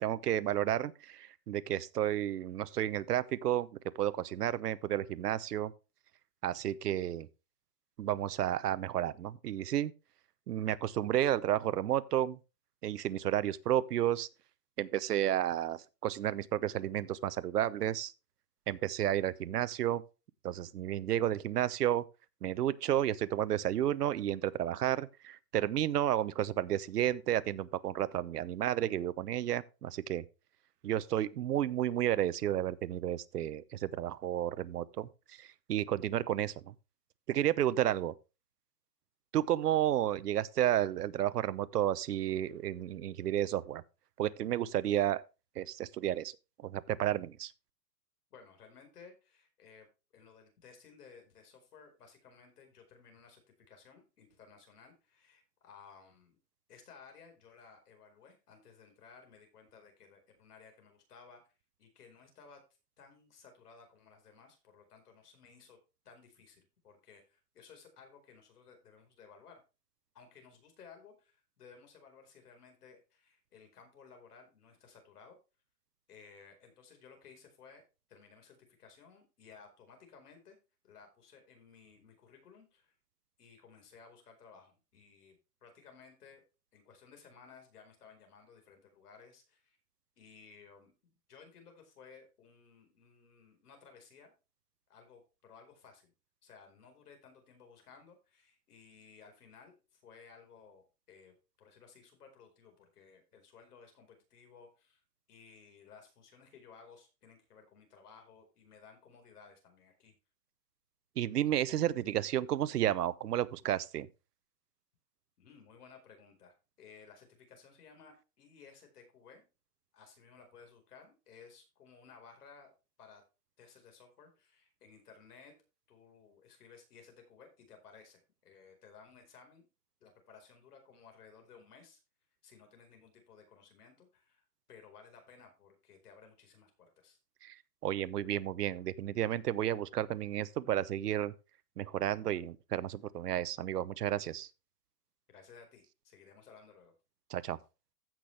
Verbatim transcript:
Tengo que valorar de que estoy, no estoy en el tráfico, de que puedo cocinarme, puedo ir al gimnasio, así que vamos a, a mejorar, ¿no? Y sí, me acostumbré al trabajo remoto, e hice mis horarios propios, empecé a cocinar mis propios alimentos más saludables, empecé a ir al gimnasio, entonces ni bien llego del gimnasio, me ducho, ya estoy tomando desayuno y entro a trabajar, termino, hago mis cosas para el día siguiente, atiendo un poco un rato a mi, a mi madre que vivo con ella, así que yo estoy muy, muy, muy agradecido de haber tenido este, este trabajo remoto y continuar con eso, ¿no? Te quería preguntar algo. ¿Tú cómo llegaste al, al trabajo remoto así en, en ingeniería de software? Porque a mí me gustaría este, estudiar eso, o sea, prepararme en eso. Bueno, realmente eh, en lo del testing de, de software, básicamente yo terminé una certificación internacional. Am, Esta área yo la evalué antes de entrar, me di cuenta de que era un área que me gustaba y que no estaba tan saturada como las demás, por lo tanto no se me hizo tan difícil, porque eso es algo que nosotros de- debemos de evaluar. Aunque nos guste algo, debemos evaluar si realmente el campo laboral no está saturado. Eh, entonces yo lo que hice fue, terminé mi certificación y automáticamente la puse en mi, mi currículum y comencé a buscar trabajo. Y prácticamente en cuestión de semanas ya me estaban llamando de diferentes lugares. Y um, yo entiendo que fue un- un- una travesía, algo, pero algo fácil. O sea, no duré tanto tiempo buscando y al final fue algo, eh, por decirlo así, súper productivo porque el sueldo es competitivo y las funciones que yo hago tienen que ver con mi trabajo y me dan comodidades también aquí. Y dime, ¿esa certificación cómo se llama o cómo la buscaste? Mm, muy buena pregunta. Eh, la certificación se llama I S T Q B, así mismo la puedes buscar. Es como una barra para testers de software. En internet tú escribes I S T Q B y te aparece. Eh, te dan un examen. La preparación dura como alrededor de un mes si no tienes ningún tipo de conocimiento, pero vale la pena porque te abre muchísimas puertas. Oye, muy bien, muy bien. Definitivamente voy a buscar también esto para seguir mejorando y buscar más oportunidades. Amigos, muchas gracias. Gracias a ti. Seguiremos hablando luego. Chao, chao.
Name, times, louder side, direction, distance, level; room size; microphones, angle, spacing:
voice 1, 0.0-3.7 4.0-5.7 6.4-7.3 8.0-9.9 10.5-12.4 12.8-14.3 14.8-18.1 18.7-20.0 20.4-22.0 22.4-30.2 30.8-35.1 35.4-36.7 37.3-38.1 39.3-43.8 44.2-45.2 45.6-46.3 46.6-47.5 111.2-114.1 137.4-137.5 137.8-141.3 141.8-144.5 147.3-147.6, right 11 dB, 70° right, 0.9 m, -32 dB
voice 2, 48.3-53.4 53.7-56.4 56.7-61.4 61.8-62.6 63.0-65.8 66.0-69.6 70.1-75.4 76.1-77.8 78.1-80.6 80.8-82.9 83.4-86.4 86.7-89.8 90.2-94.3 94.9-96.1 96.4-105.0 105.3-110.1 115.4-119.4 119.9-122.7 123.0-123.2 123.6-125.5 125.9-129.6 130.0-132.0 132.4-137.2 145.3-146.9, left 5 dB, 70° left, 4.8 m, -58 dB
15.0 x 6.1 x 3.3 m
hypercardioid pair, 175°, 48 cm